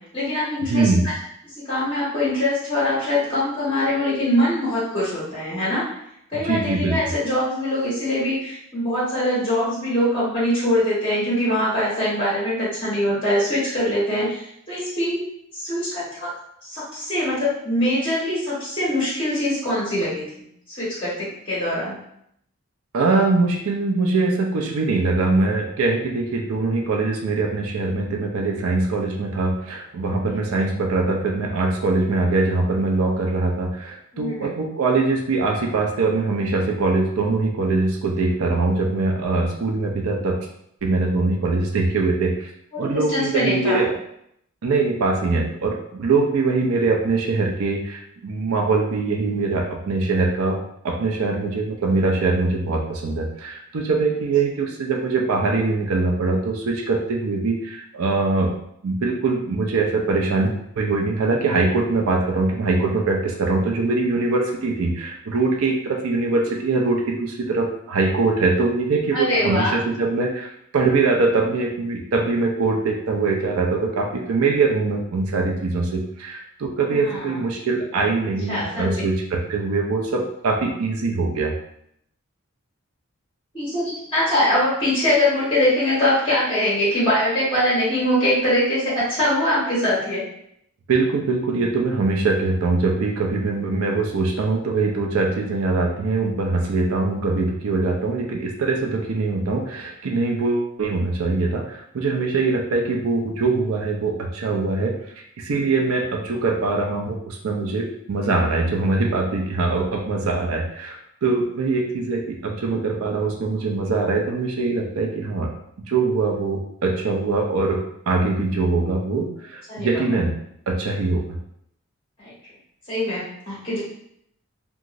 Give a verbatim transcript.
लेकिन आप इंटरेस्ट हुँ। ना किसी काम में आपको इंटरेस्ट है और आप शायद कम कमा रहे हो लेकिन मन बहुत खुश होता है, है ना? कई बार जी, जी, देखिएगा बिल्कुल। ऐसे जॉब्स में लोग इसीलिए भी बहुत सारा जॉब्स भी लोग कंपनी छोड़ देते हैं क्योंकि वहाँ का ऐसा एनवायरनमेंट अच्छा नहीं होता है, स्विच कर लेते हैं। तो इस बीच स्विच करते वक़्त सबसे मतलब मेजरली सबसे मुश्किल चीज़ कौन-सी लगी थी स्विच करते के दौरान? अ, मुश्किल मुझे ऐसा कुछ भी नहीं लगा। मैं क्या है कि देखिए दोनों ही कॉलेजेस मेरे अपने शहर में थे। मैं पहले साइंस कॉलेज में था, वहाँ पर मैं साइंस पढ़ रहा था, फिर मैं आर्ट्स कॉलेज में आ गया जहाँ पर मैं लॉ कर रहा था। तो और हुँ, वो कॉलेजेस भी आस ही पास थे और मैं हमेशा से कॉलेज दोनों ही कॉलेजेस को देखता रहा हूँ। जब मैं अ, स्कूल में भी था तब भी मैंने दोनों ही कॉलेजेस देखे हुए थे और बहुत लोग भी डिस्टेंस पे वही नहीं था। मेरे नहीं, नहीं, पास ही हैं और लोग भी वही मेरे अपने शहर के, माहौल भी यही मेरा अपने शहर का अपने शहर मुझे मतलब मेरा शहर मुझे बहुत पसंद है। तो जब है कि ये है कि उससे जब मुझे बाहर ही नहीं निकलना पड़ा तो स्विच करते हुए भी अ, बिल्कुल मुझे ऐसा परेशानी कोई हुई नहीं। हालाँकि हाई कोर्ट में बात कर रहा हूँ कि मैं हाई कोर्ट में प्रैक्टिस कर रहा हूँ, तो जो मेरी यूनिवर्सिटी थी, रोड के एक तरफ यूनिवर्सिटी है, रोड की दूसरी तरफ हाई कोर्ट है। तो ये है कि वो अरे वाह! हमेशा से जब मैं पढ़ भी रहा था तब भी एक तब भी मैं कोर्ट देखता हुआ ही जा रहा था, तो काफ़ी फ़ैमिलियर हूँ मैं उन सारी चीज़ों से। तो कभी ऐसी कोई हाँ, मुश्किल आई नहीं अच्छा अ, समझी। स्विच करते हुए, वो सब काफ़ी ईज़ी हो गया। पीछे देखना चाहे अब आप पीछे अगर मुड़ के देखेंगे तो आप क्या कहेंगे कि बायोटेक वाला नहीं हो के एक तरीके से अच्छा हुआ आपके साथ ये? बिल्कुल, बिल्कुल, ये तो मैं हमेशा कहता हूँ, जब भी कभी मैं मैं वो सोचता हूँ तो वही दो चार चीज़ें याद आती हैं, उन पर हँस लेता हूँ, कभी दुखी हो जाता हूँ, लेकिन इस तरह से दुखी नहीं होता हूँ कि नहीं वो नहीं होना चाहिए था। मुझे हमेशा ये लगता है कि वो जो हुआ है वो अच्छा हुआ है, इसीलिए मैं अब जो कर पा रहा हूँ उसमें मुझे मज़ा आ रहा है, जो हमारी बात थी कि हाँ, अब अब मज़ा आ रहा है। तो वही एक चीज़ है कि अब जो मैं कर पा रहा हूँ उसमें मुझे मज़ा आ रहा है, तो हमेशा यही लगता है कि हाँ, जो हुआ वो अच्छा हुआ और आगे भी जो होगा वो अच्छा ही होगा। यकीनन अच्छा ही होगा। Right, right. सही में आपके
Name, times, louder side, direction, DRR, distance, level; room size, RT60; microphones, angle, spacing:
voice 1, 0.1-1.1 1.6-5.9 6.3-14.4 14.7-15.2 15.5-16.3 16.7-20.2 20.7-22.0 34.1-34.5 42.7-43.8 69.1-69.7 76.9-77.3 78.5-78.9 83.5-90.2 119.7-120.2 122.2-122.3 122.9-123.8, left 1 dB, 25° left, -8 dB, 1.4 m, -23 dB
voice 2, 0.7-1.0 6.3-7.0 22.9-40.4 40.8-42.5 42.8-43.9 44.6-50.6 50.8-58.5 58.8-81.5 90.9-105.0 105.4-115.5 115.9-120.3 120.7-121.4, right 3 dB, 90° right, 2 dB, 0.5 m, -22 dB
2.9 x 2.4 x 2.5 m, 0.72 s
head